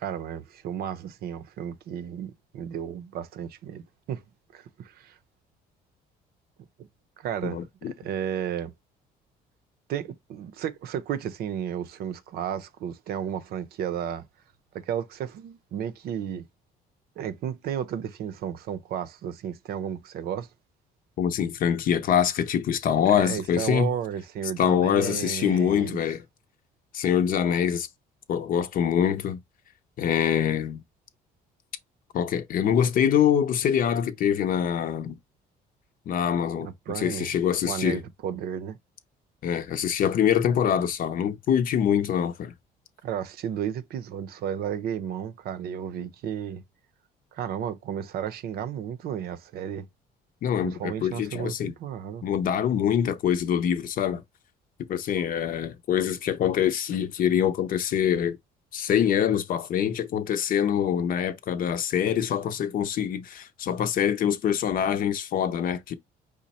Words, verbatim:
Cara, mas filmaço, assim, é um filme que me deu bastante medo. Cara, é... Tem... Você, você curte, assim, os filmes clássicos? Tem alguma franquia da... daquelas que você meio que... É, não tem outra definição que são clássicos, assim. Se tem alguma que você gosta? Como assim, franquia clássica, tipo Star Wars, É, essa coisa Star assim? Wars, Senhor dos Star Wars assisti muito, Anéis... velho. Senhor dos Anéis, go- gosto muito. É, qual que é? Eu não gostei do, do seriado que teve na, na Amazon. Na Não sei se você Prime, chegou a O Anéis assistir. do Poder, né? É, assisti a primeira temporada só. Não curti muito, não, cara. Cara, eu assisti dois episódios só e larguei mão, cara, e eu vi que, caramba, começaram a xingar muito, velho, a série, Não, é, é principalmente na porque, tipo segunda assim, temporada. mudaram muita coisa do livro, sabe? Tipo assim, é, coisas que aconteciam, que iriam acontecer cem anos pra frente, acontecendo na época da série, só pra você conseguir, só pra série ter os personagens foda, né? Que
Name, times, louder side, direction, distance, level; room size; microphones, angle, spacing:
voice 1, 0.0-4.2 4.5-5.2 7.2-8.7 9.9-14.2 14.7-16.4 17.2-20.5 23.2-26.0 36.6-37.3 37.6-38.8 43.0-46.6 47.3-49.9 50.6-52.2, right 9 dB, 65° right, 0.6 m, -33 dB
voice 2, 7.4-7.9 21.2-23.9 24.6-26.2 26.9-27.9 28.3-29.4 30.0-30.8 32.1-35.1 36.1-36.7 37.0-38.0 39.4-42.5 50.4-51.7 52.2-54.2 54.9-58.4 58.7-65.9, left 9 dB, 55° left, 0.7 m, -24 dB
5.1 x 2.1 x 4.1 m
cardioid pair, 110°, 17 cm